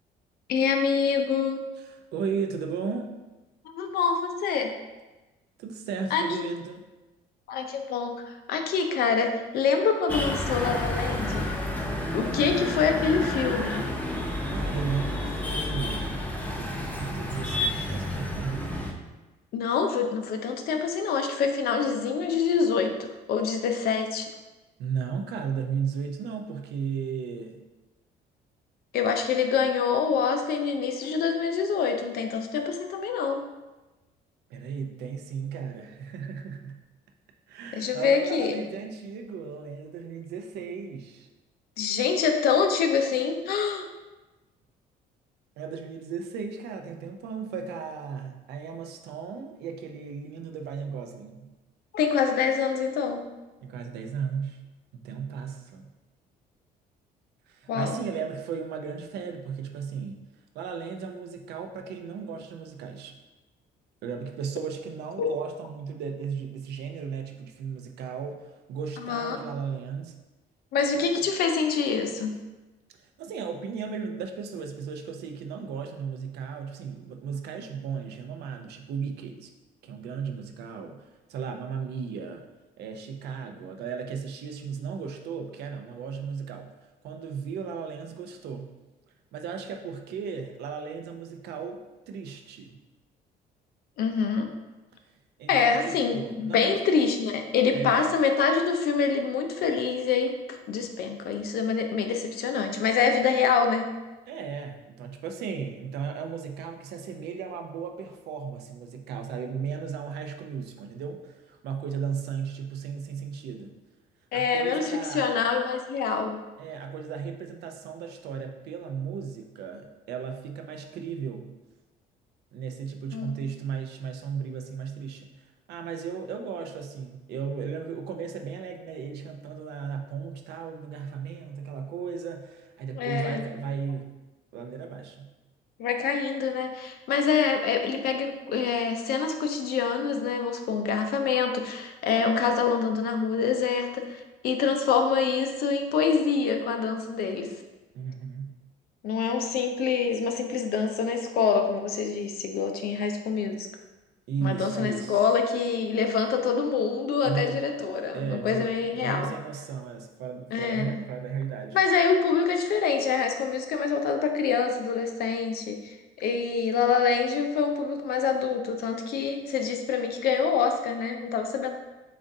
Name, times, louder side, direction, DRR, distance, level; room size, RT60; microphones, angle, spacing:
voice 1, 0.5-1.6 3.7-4.7 6.1-6.5 7.5-11.5 12.1-13.8 19.5-24.3 28.9-33.4 37.7-38.6 41.8-43.9 51.9-53.2 57.7-57.9 65.2-65.3 69.0-69.4 70.7-72.3 94.0-94.5 95.5-103.9 114.3-116.4 123.1-123.4 132.9-133.4 135.8-147.5 149.0-153.7 154.4-159.3 160.5-161.0 161.7-171.7, left 6 dB, 65° left, 5 dB, 0.6 m, -26 dB
voice 2, 2.1-3.1 5.6-6.8 14.5-16.1 16.5-18.7 24.8-27.6 34.5-36.8 37.5-41.3 45.6-51.5 53.6-54.6 54.9-55.9 57.5-60.2 60.5-63.2 64.0-70.2 73.2-79.5 79.8-82.4 82.8-86.7 87.0-88.7 89.3-92.8 95.4-96.7 97.7-98.0 104.3-113.7 114.3-115.3 116.6-121.5 122.5-125.3 125.7-134.1 134.5-135.3 147.9-148.6 154.3-155.2 157.2-157.6 158.1-161.8, right 6 dB, 75° right, 5 dB, 0.6 m, -35 dB
sound 1, 10.1-18.9, left 1 dB, 10° left, 0.5 m, -30 dB
7.3 x 2.5 x 2.7 m, 1.1 s
cardioid pair, 110°, 17 cm